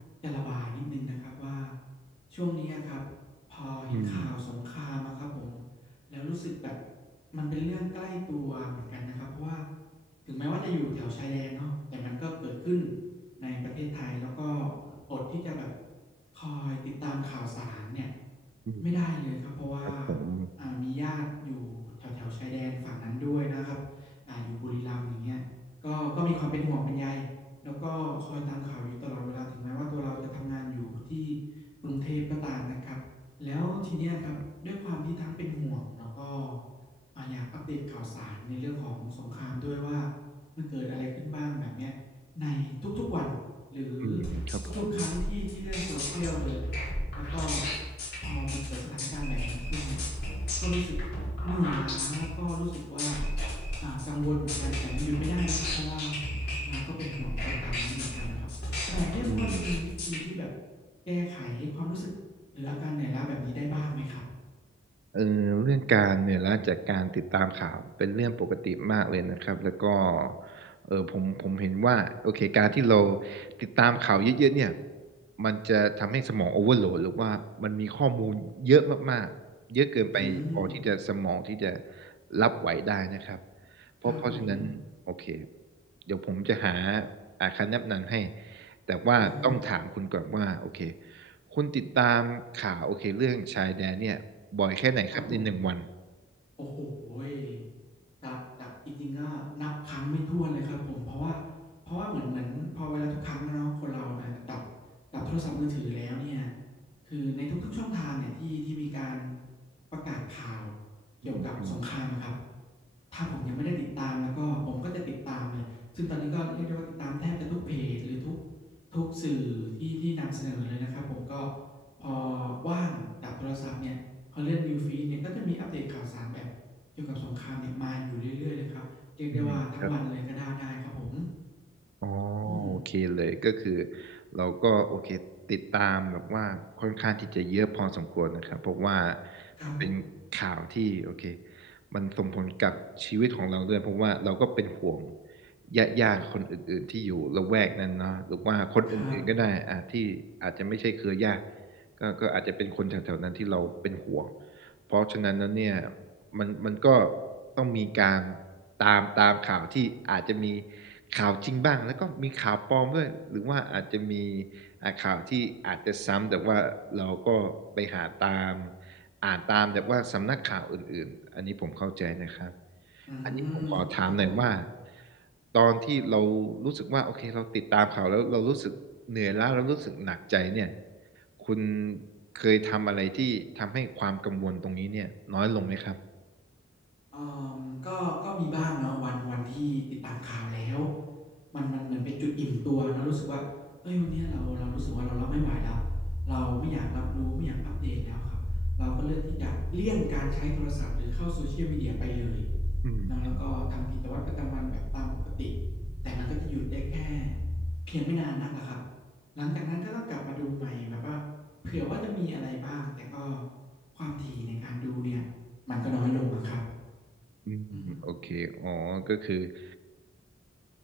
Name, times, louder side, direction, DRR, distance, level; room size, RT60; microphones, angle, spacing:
voice 1, 0.2-1.7 2.3-3.0 3.5-5.6 6.1-6.7 7.3-9.6 10.3-12.9 13.4-15.7 16.3-18.1 18.8-20.1 20.6-25.4 25.8-27.2 27.6-31.4 31.8-33.0 33.4-36.6 37.1-40.1 40.6-41.9 42.3-43.4 43.7-44.2 44.6-46.6 47.2-47.7 48.2-50.0 50.6-51.0 51.4-53.2 53.8-56.1 56.6-58.5 58.9-60.5 61.1-62.1 62.5-64.2 80.1-80.8 84.0-84.7 89.2-89.6 95.1-95.5 96.6-97.6 98.2-101.4 101.9-104.6 105.1-106.5 107.0-109.3 110.0-110.7 111.2-112.3 113.1-118.3 118.9-121.5 122.0-124.0 124.3-126.5 127.0-128.8 129.2-131.3 132.4-132.8 139.6-140.0 148.9-149.2 173.1-174.5 187.1-190.9 191.5-193.4 193.8-195.7 196.3-198.4 198.8-202.4 203.1-205.1 205.4-205.5 206.0-207.4 207.9-208.8 209.3-211.2 211.6-213.4 214.0-215.2 215.7-216.6 217.7-218.0, left 1 dB, 30° left, -4 dB, 2.1 m, -34 dB
voice 2, 3.9-4.3 18.7-18.8 20.1-20.5 44.0-44.6 44.9-45.1 59.2-59.7 65.1-74.8 75.4-79.3 79.7-83.4 84.0-84.8 85.1-85.5 86.1-87.1 87.4-94.2 94.5-95.9 111.3-111.8 129.3-129.9 132.0-135.2 135.5-139.5 139.8-140.0 140.3-145.1 145.7-151.4 152.0-154.3 154.9-155.9 156.3-157.1 157.6-158.4 158.8-164.5 164.8-168.7 169.2-172.5 173.2-174.6 175.5-178.7 179.1-180.7 181.4-182.0 182.3-186.0 202.8-203.5 217.5-219.8, right 6 dB, 55° right, 15 dB, 0.3 m, -28 dB
sound 1, 44.2-60.2, left 1 dB, 55° left, 2.6 m, -34 dB
sound 2, 194.1-207.7, equal, ahead, 0.8 m, -32 dB
8.8 x 4.2 x 4.8 m, 1.3 s
head